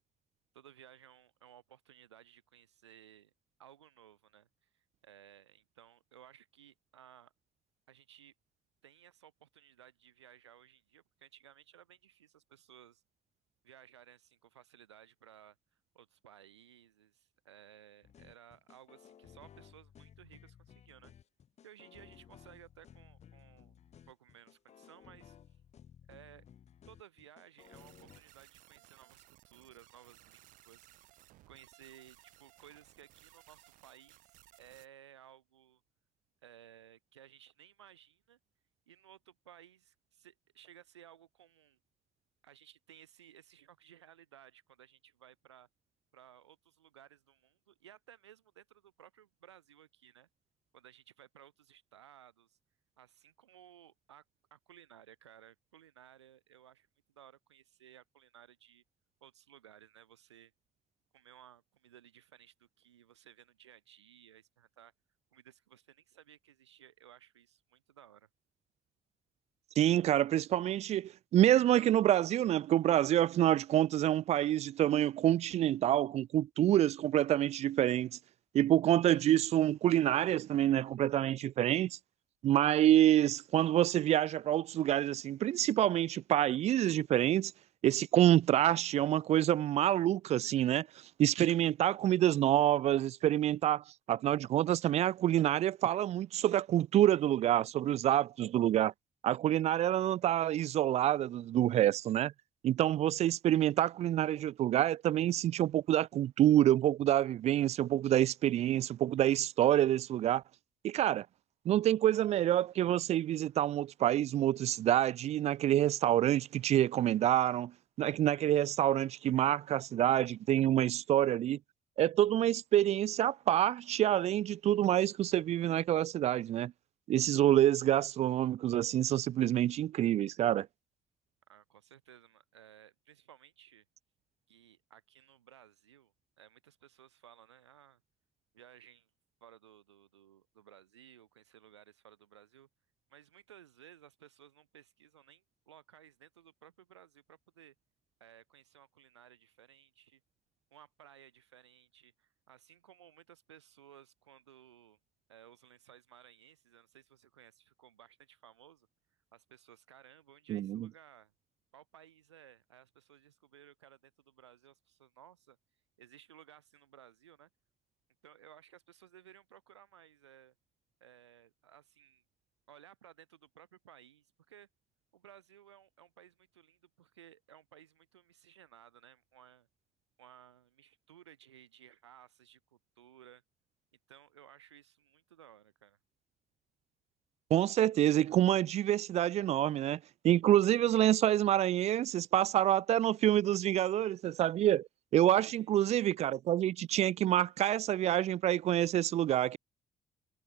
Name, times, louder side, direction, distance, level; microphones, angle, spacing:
voice 1, 0.5-3.3 3.6-4.5 4.7-7.3 7.9-8.3 8.8-13.0 13.6-15.6 15.9-21.1 21.6-23.8 24.1-25.6 26.1-26.4 26.9-30.9 31.5-35.8 36.4-38.4 38.9-41.8 42.4-45.7 46.1-50.3 50.7-52.6 53.0-54.2 54.5-58.8 59.2-60.5 61.1-64.9 65.3-68.3 131.5-133.8 134.5-138.0 138.5-139.1 139.4-142.7 143.1-147.7 148.2-150.2 150.7-155.0 155.3-158.9 159.3-161.3 161.7-165.6 166.0-167.5 168.2-170.5 171.0-172.2 172.7-174.7 175.1-179.7 180.2-183.4 184.1-186.0 195.4-195.7, right 11 dB, 90° right, 2.5 m, -59 dB
sound 1, 18.0-28.2, left 9 dB, 50° left, 2.0 m, -58 dB
sound 2, 27.6-34.9, right 17 dB, 70° right, 3.4 m, -61 dB
voice 2, 69.8-78.2 78.5-82.0 82.4-87.5 87.8-90.9 91.2-98.9 99.2-102.3 102.6-110.4 110.8-111.3 111.7-117.7 118.0-121.6 122.0-126.7 127.1-130.7 160.5-160.9 187.5-190.0 190.2-199.6, right 12 dB, 50° right, 0.4 m, -27 dB
hypercardioid pair, 45°, 14 cm